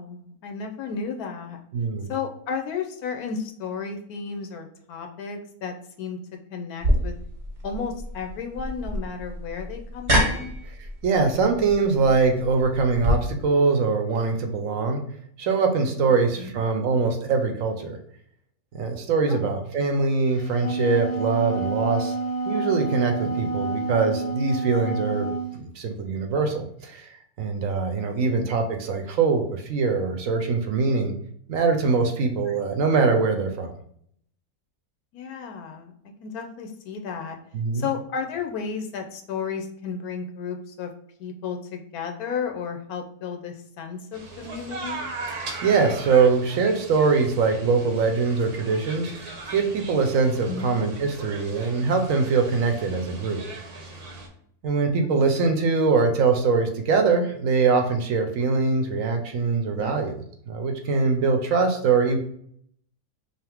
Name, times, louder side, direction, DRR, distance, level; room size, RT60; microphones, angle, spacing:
voice 1, 0.0-1.6 2.1-7.2 7.6-10.6 16.1-16.5 19.3-19.4 23.4-23.5 35.1-37.4 37.7-40.9 41.2-45.1 50.5-50.7 59.7-60.0, left 6 dB, 85° left, 5 dB, 1.2 m, -33 dB
voice 2, 1.7-2.1 10.6-10.7 11.0-15.0 15.4-18.0 18.7-22.1 22.5-27.1 27.4-31.1 31.5-33.7 37.5-37.9 45.6-53.4 54.6-60.2 60.5-62.2, right 4 dB, 70° right, 5 dB, 1.0 m, -23 dB
sound 1, 6.8-13.1, equal, 40° right, 0.9 m, -27 dB
Wind instrument woodwind instrument, 20.4-25.5, right 3 dB, 55° left, 0.4 m, -29 dB
sound 2, 44.1-54.3, right 3 dB, 85° right, 1.4 m, -39 dB
5.5 x 2.1 x 3.4 m, 0.65 s
omnidirectional pair, 1.6 m